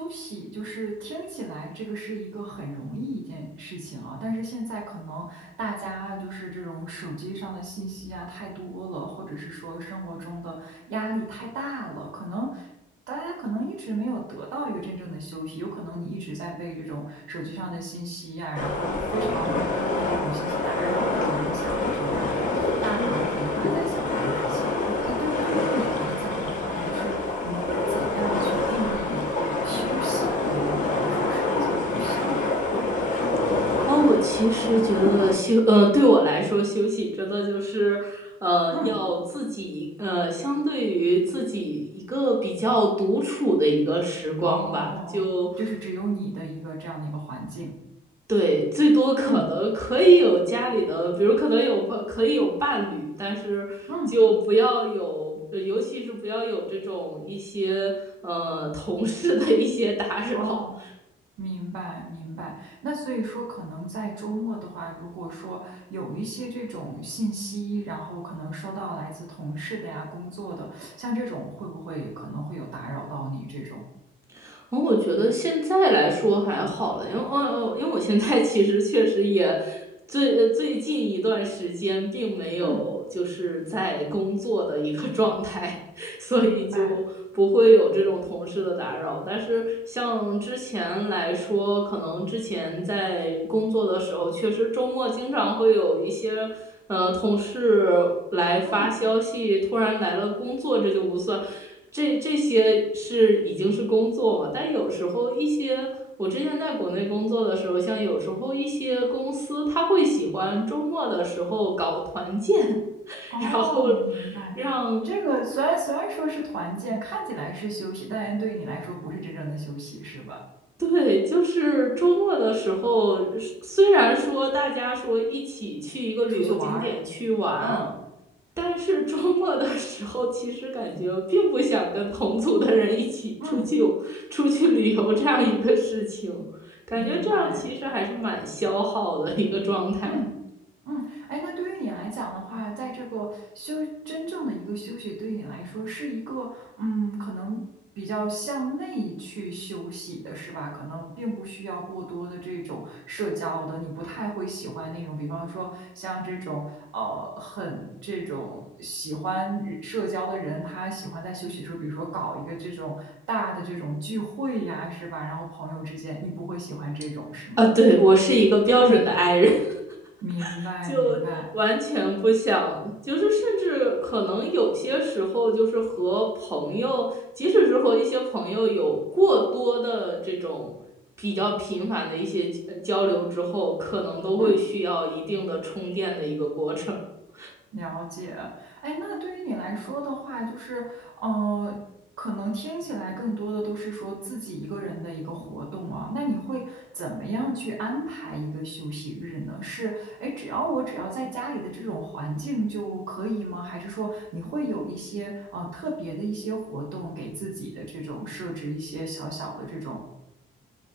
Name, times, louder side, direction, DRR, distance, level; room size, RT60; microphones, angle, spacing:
voice 1, 0.0-12.7 13.1-33.0 38.7-39.0 44.4-45.2 45.6-47.7 49.2-49.4 53.9-54.1 60.3-60.8 61.4-73.8 82.6-82.8 86.4-87.0 98.6-98.9 113.3-114.6 115.0-120.4 126.3-126.9 127.5-128.0 133.4-133.7 136.9-137.7 140.0-140.3 140.9-147.7 148.0-167.6 168.8-169.1 170.2-171.5 184.4-184.5 187.7-191.8 192.2-210.0, right 2 dB, 80° right, 0 dB, 0.5 m, -32 dB
sound 1, 18.6-35.3, left 2 dB, 40° left, 0.6 m, -26 dB
voice 2, 33.6-44.9 45.1-45.6 48.3-57.9 58.2-60.6 74.3-87.0 87.3-96.6 96.9-105.9 106.2-112.8 113.1-114.3 114.6-115.1 120.8-127.8 128.6-140.2 167.6-169.8 170.4-170.5 170.9-171.2 171.5-180.8 181.2-187.0 187.3-187.5, right 1 dB, 15° right, 0 dB, 0.7 m, -23 dB
2.7 x 2.5 x 2.5 m, 0.88 s
cardioid pair, 90°, 20 cm